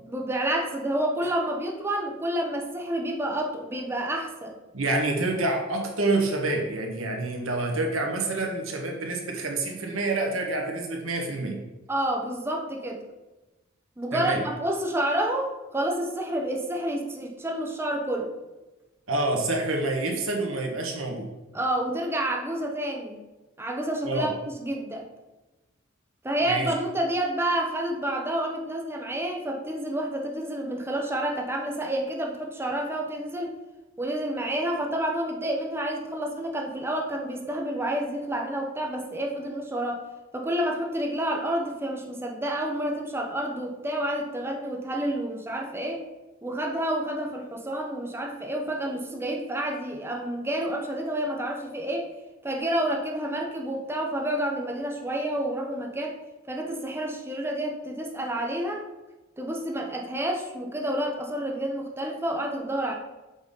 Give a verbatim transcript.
بالعكس ده هو كل ما بيطول كل ما السحر بيبقى أط... بيبقى احسن. يعني ترجع اكتر شباب، يعني يعني انت لو هترجع مثلا شباب بنسبه خمسين في المية، لا ترجع بنسبه مية في المية. اه بالظبط كده، مجرد ما تمام. تقص شعرها خلاص السحر السحر يتشال من الشعر كله. اه السحر ما يفسد وما يبقاش موجود. اه وترجع عجوزة تاني، عجوزة شكلها اه وحش جدا. فهي ماشي. البنوتة ديت بقى خدت بعضها وقامت نازلة معاه، فبتنزل واحدة تنزل من خلال شعرها، كانت عاملة ساقية كده بتحط شعرها فيها وتنزل، ونزل معاها. فطبعا هو متضايق منها عايز يتخلص منها، كان في الأول كان بيستهبل وعايز يخلع منها وبتاع، بس ايه فضل ماشي وراها. فكل ما تحط رجلها على الأرض فهي مش مصدقة، أول مرة تمشي على الأرض وبتاع، وقعدت تغني وتهلل ومش عارفة ايه، وخدها وخدها في الحصان ومش عارفة ايه، وفجأة اللصوص جايين فقعد قام جاري وقام شددها وهي ما تعرفش في ايه، فجرى وركبها مركب وبتاع، فبعدوا عن المدينة شوية وراحوا مكان. فجت الساحرة الشريرة ديت تسأل عليها، تبص ما لقتهاش وكده، ولقت آثار رجلين مختلفة وقعدت تدور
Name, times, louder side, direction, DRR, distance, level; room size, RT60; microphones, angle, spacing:
voice 1, 0.1-4.6 11.9-13.0 14.0-18.3 21.5-23.2 23.6-25.1 26.2-33.5 34.0-40.0 40.3-46.0 46.4-52.1 52.4-56.2 56.5-58.9 59.4-62.9, right 1 dB, 10° right, 1 dB, 0.8 m, -29 dB
voice 2, 4.7-11.6 14.1-14.4 19.1-21.3 24.0-24.3 26.4-26.7, right 2 dB, 85° right, 1 dB, 1.5 m, -27 dB
7.0 x 4.1 x 5.4 m, 1.1 s
head